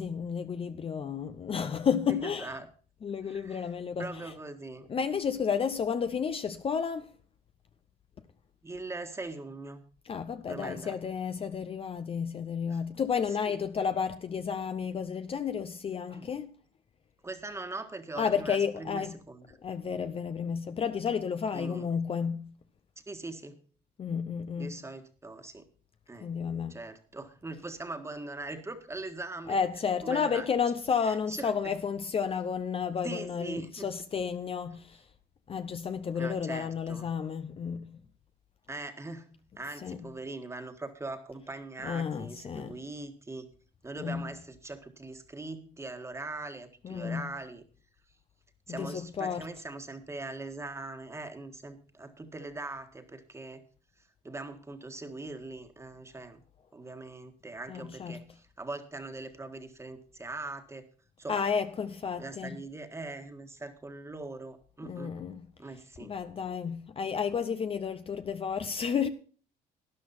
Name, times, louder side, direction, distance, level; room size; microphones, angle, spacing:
voice 1, 0.0-2.5 3.0-4.1 4.9-7.1 10.1-16.5 18.2-19.1 19.6-22.4 24.0-24.7 26.2-26.7 29.5-35.0 35.5-37.9 39.8-40.0 41.8-42.8 44.0-44.3 46.8-47.2 48.7-49.5 57.7-58.2 61.3-62.5 64.9-65.5 66.0-69.1, left 6 dB, 35° left, 0.7 m, -31 dB
voice 2, 2.1-2.7 3.2-3.7 4.0-4.9 8.6-9.8 10.5-11.0 12.7-12.8 13.3-13.6 16.1-16.3 17.2-19.5 21.5-21.9 23.1-23.6 24.6-25.6 26.1-26.3 26.7-29.6 30.0-30.5 31.0-31.7 33.0-33.9 36.1-37.1 38.7-39.3 39.6-43.5 43.8-47.6 48.7-53.6 54.2-56.4 56.7-60.8 61.2-61.4 62.2-65.1 65.6-66.1, right 2 dB, 15° right, 1.7 m, -41 dB
12.5 x 10.5 x 4.2 m
cardioid pair, 110°, 17 cm